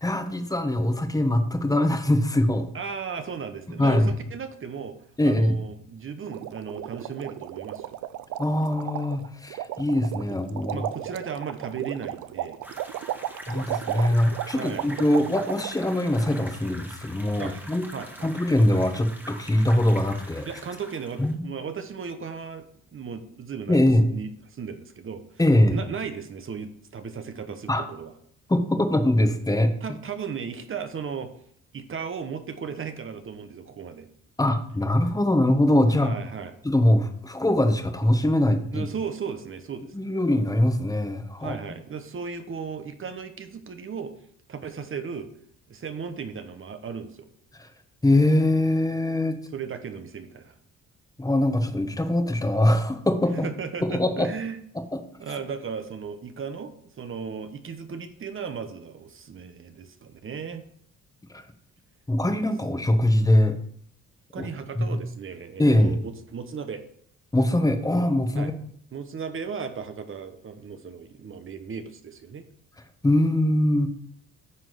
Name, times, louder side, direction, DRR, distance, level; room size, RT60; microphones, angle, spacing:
voice 1, 0.0-2.7 3.8-4.1 5.2-5.6 8.4-10.9 13.5-17.8 18.2-20.5 21.2-21.6 23.7-24.1 25.4-25.8 27.7-27.8 28.5-29.7 34.4-36.1 36.6-38.9 39.9-41.6 47.6-47.7 48.0-49.4 51.2-53.5 53.8-54.3 54.9-55.0 61.3-61.4 62.1-63.6 64.4-64.5 64.7-65.0 65.6-66.0 67.3-68.5 73.0-73.9, left 1 dB, 10° left, 7 dB, 1.1 m, -22 dB
voice 2, 2.7-5.0 5.2-7.9 10.3-10.4 10.7-12.6 14.5-14.8 17.4-17.6 17.9-18.3 20.4-22.7 22.9-23.8 24.1-25.4 25.7-28.1 29.8-31.3 31.7-34.1 36.0-36.5 38.7-39.9 41.4-44.1 44.5-45.3 45.7-47.3 49.5-50.5 53.4-54.6 55.2-56.7 57.0-60.6 64.3-66.8 68.4-68.5 68.9-72.4, right 6 dB, 45° right, 8 dB, 1.0 m, -36 dB
sound 1, 6.2-15.7, right 13 dB, 75° right, 0.5 m, -34 dB
sound 2, 12.6-21.3, equal, 5° right, 1.5 m, -44 dB
9.7 x 3.7 x 6.4 m, 0.65 s
cardioid pair, 90°, 30 cm